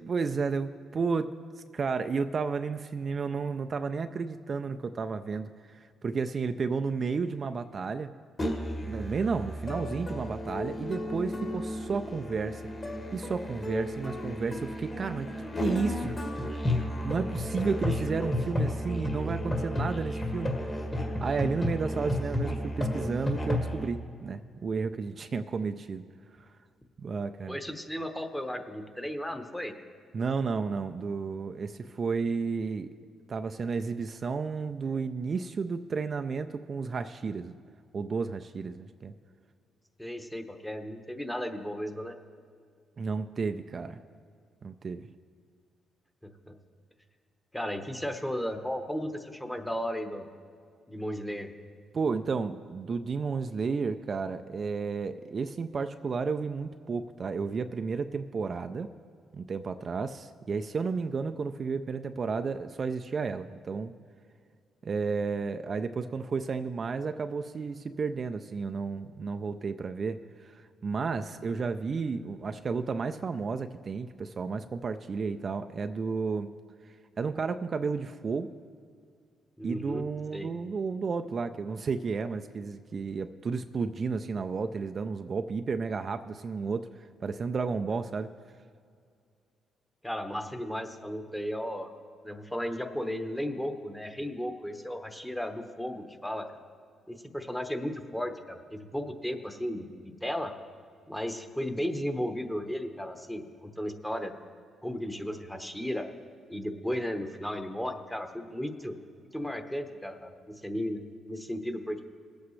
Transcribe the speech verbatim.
Pois é, deu, putz, cara, e eu tava ali no cinema, eu não, não tava nem acreditando no que eu tava vendo. Porque assim, ele pegou no meio de uma batalha, no meio não, no finalzinho de uma batalha, e depois ficou só conversa, e só conversa, e mais conversa. Eu fiquei, cara, mas que que é isso? Não é possível que eles fizeram um filme assim e não vai acontecer nada nesse filme. Aí ali no meio da sala de cinema mesmo eu fui pesquisando que eu descobri, né, o erro que a gente tinha cometido. Ah, cara. Pô, esse do cinema, qual foi o arco do trem lá, não foi? Não, não, não. Do... Esse foi. Tava sendo a exibição do início do treinamento com os Hashiras. Ou dos Hashiras, acho que é. Sei, sei qual que é. Não teve nada de bom mesmo, né? Não teve, cara. Não teve. Cara, e o que você achou? Da... Qual, qual luta você achou mais da hora aí do Demon Slayer? Pô, então, do Demon Slayer, cara, é... esse em particular eu vi muito pouco, tá? Eu vi a primeira temporada, um tempo atrás, e aí, se eu não me engano, quando eu fui ver a primeira temporada, só existia ela. Então, é... aí depois, quando foi saindo mais, acabou se, se perdendo, assim, eu não, não voltei pra ver. Mas eu já vi, acho que a luta mais famosa que tem, que o pessoal mais compartilha e tal, é do... É de um cara com cabelo de fogo e do, Uhum, sei. do, do outro lá, que eu não sei o que é, mas que, que é tudo explodindo assim na volta, eles dando uns golpes hiper mega rápido assim um no outro, parecendo Dragon Ball, sabe? Cara, massa demais essa luta aí, ó. Eu vou falar em japonês, Rengoku, né? Rengoku, esse é o Hashira do fogo que fala, cara. Esse personagem é muito forte, cara. Teve pouco tempo, assim, de tela, mas foi bem desenvolvido ele, cara, assim, contando a história, como que ele chegou a ser Hashira, e depois, né, no final ele morre, cara. Foi muito, muito marcante, cara, nesse anime, nesse sentido, porque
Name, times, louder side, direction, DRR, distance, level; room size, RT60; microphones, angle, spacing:
voice 1, 0.0-1.4 1.7-8.1 8.8-12.6 13.1-16.1 17.0-20.5 21.2-26.0 27.0-27.5 30.1-32.9 33.3-37.5 37.9-39.1 43.0-44.0 44.6-45.1 51.9-58.9 59.3-63.9 64.8-76.5 77.2-78.5 79.6-86.9 87.2-88.3, right 5 dB, 45° right, 8 dB, 0.4 m, -32 dB
Musical instrument, 8.4-23.9, left 1 dB, 35° left, 1.9 m, -32 dB
voice 2, 27.5-29.7 40.0-42.2 46.2-46.5 47.5-50.3 50.9-51.5 79.6-80.0 80.3-80.5 90.0-91.9 92.2-96.5 97.1-100.5 101.1-104.3 104.8-106.1 106.5-108.9 109.3-110.3 110.6-112.0, equal, 5° left, 6 dB, 1.0 m, -35 dB
19.5 x 8.2 x 3.2 m, 2.2 s
cardioid pair, 80°, 0 cm